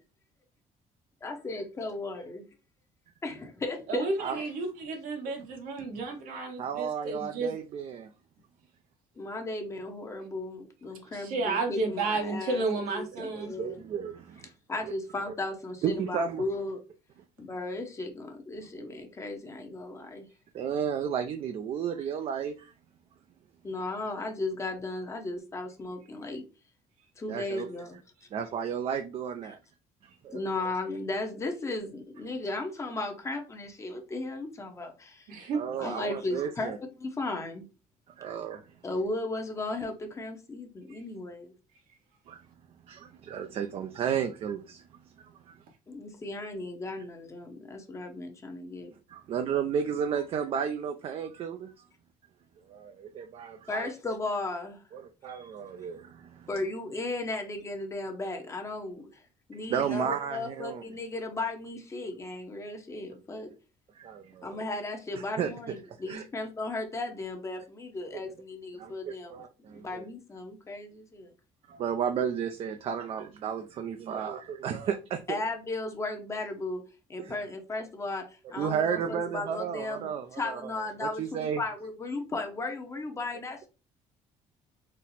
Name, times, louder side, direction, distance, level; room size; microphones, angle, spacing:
voice 1, 1.2-2.4 3.2-4.5 9.2-13.7 14.7-16.8 17.4-20.3 23.6-26.4 27.2-28.3 29.4-29.5 30.3-35.3 35.8-36.7 37.0-37.7 38.8-41.5 45.9-48.9 53.7-54.8 55.3-55.5 56.5-63.5 64.4-69.4 69.7-71.3 75.3-76.8 77.1-83.7, left 2 dB, 20° left, 0.8 m, -36 dB
voice 2, 3.9-7.5 11.1-13.5 35.3-35.6, right 3 dB, 80° right, 1.1 m, -32 dB
voice 3, 6.6-8.1 12.6-12.8 13.2-14.5 15.8-16.4 20.5-22.7 27.3-27.7 28.3-29.6 30.2-30.7 35.5-36.8 38.2-38.6 42.3-42.4 42.9-45.6 49.1-51.8 52.6-53.9 54.9-56.5 59.7-60.8 63.9-64.6 65.2-66.2 68.1-68.3 68.8-70.0 71.7-75.4 77.2-77.3 78.5-80.7 81.0-81.6, right 7 dB, 45° right, 0.4 m, -33 dB
4.2 x 2.0 x 4.0 m
cardioid pair, 145°, 14 cm